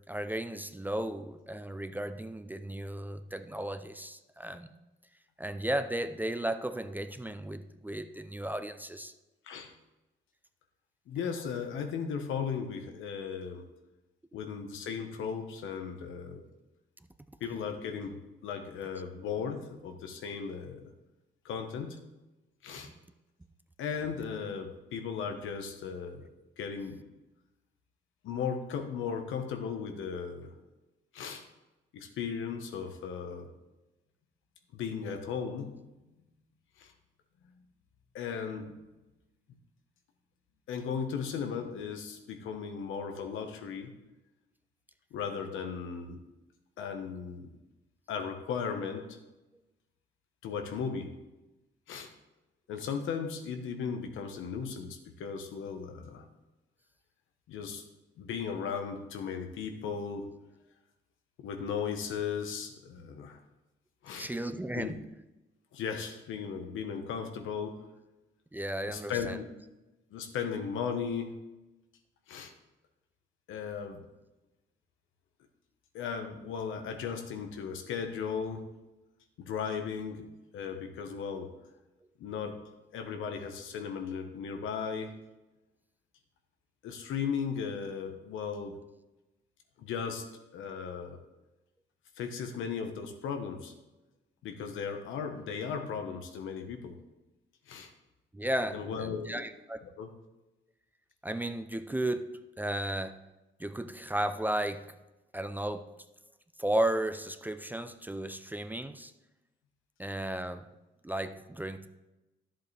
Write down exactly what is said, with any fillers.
are getting slow uh, regarding the new technologies, and and yeah, they, they lack of engagement with with the new audiences. Yes, uh, I think they're following be- uh, within the same tropes, and uh, people are getting like uh, bored of the same uh, content, and uh, people are just uh, getting more com- more comfortable with the experience of uh, being at home and and going to the cinema is becoming more of a luxury rather than an a requirement to watch a movie. And sometimes it even becomes a nuisance because, well, uh, just being around too many people with noises, uh, Children. just being being uncomfortable, Yeah, I understand. spend spending money. Uh, uh, well, adjusting to a schedule, driving uh, because, well, not everybody has a cinema n- nearby. Streaming, uh, well, just uh, fixes many of those problems because there are they are problems to many people. And Yeah, and yeah. well, uh-huh. I mean, you could uh, you could have like, I don't know, four subscriptions to streamings, uh, like during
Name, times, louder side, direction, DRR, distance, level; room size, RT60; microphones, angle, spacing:
voice 1, 0.1-4.7 5.4-9.1 22.8-22.9 64.2-65.0 68.5-69.4 98.3-99.8 101.2-103.2 103.6-104.9 105.3-105.9 106.6-109.1 110.0-110.6 111.0-111.9, right 1 dB, 10° right, 10 dB, 0.5 m, -34 dB
voice 2, 11.1-13.6 14.3-16.5 17.4-20.9 21.4-22.0 22.6-22.9 23.8-26.3 26.6-27.0 28.2-30.5 31.1-31.4 31.9-33.5 34.7-35.7 36.8-36.9 38.1-38.7 40.7-43.9 45.1-46.2 46.8-47.5 48.1-49.2 50.4-51.2 51.9-52.1 52.7-56.3 57.5-57.8 58.2-60.3 61.4-63.4 64.0-64.3 64.7-64.9 65.7-67.8 68.9-69.5 70.1-71.4 72.3-72.5 73.5-74.0 75.9-78.6 79.4-81.5 82.2-82.6 82.9-85.2 86.8-88.8 89.8-90.3 90.5-91.2 92.2-93.7 94.4-97.0 97.7-97.9 98.7-99.4 99.8-100.1, left 6 dB, 80° left, 5 dB, 1.2 m, -36 dB
11.0 x 7.7 x 3.3 m, 1.0 s
cardioid pair, 90°, 20 cm